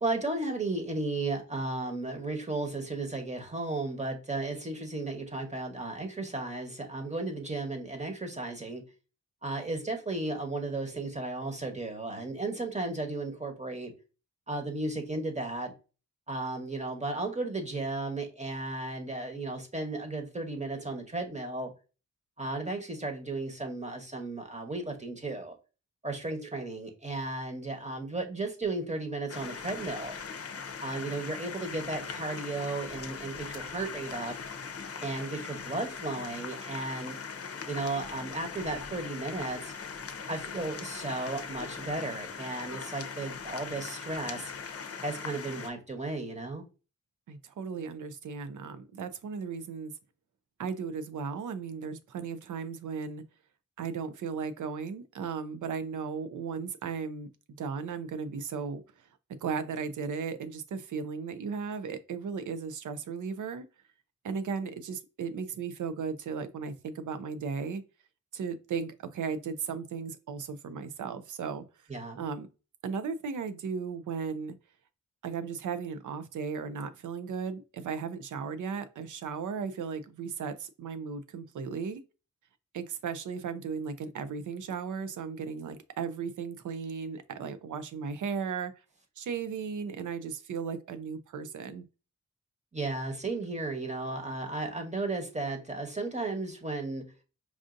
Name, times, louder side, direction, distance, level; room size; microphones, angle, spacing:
voice 1, 0.0-8.8 9.4-13.9 14.5-15.7 16.3-21.7 22.4-25.5 26.0-30.1 30.8-34.3 35.0-37.1 37.7-39.7 40.3-44.5 45.0-46.6 71.9-72.2 92.7-97.0, right 2 dB, 25° right, 1.1 m, -34 dB
sound 1, 29.3-45.7, left 6 dB, 50° left, 0.6 m, -40 dB
voice 2, 47.3-49.9 50.6-53.2 53.8-57.3 57.6-59.1 59.4-63.6 64.2-67.8 68.3-71.6 72.2-72.5 72.8-74.6 75.2-82.0 82.7-88.7 89.2-91.8, right 6 dB, 90° right, 0.5 m, -36 dB
4.8 x 2.5 x 2.5 m
cardioid pair, 80°, 30 cm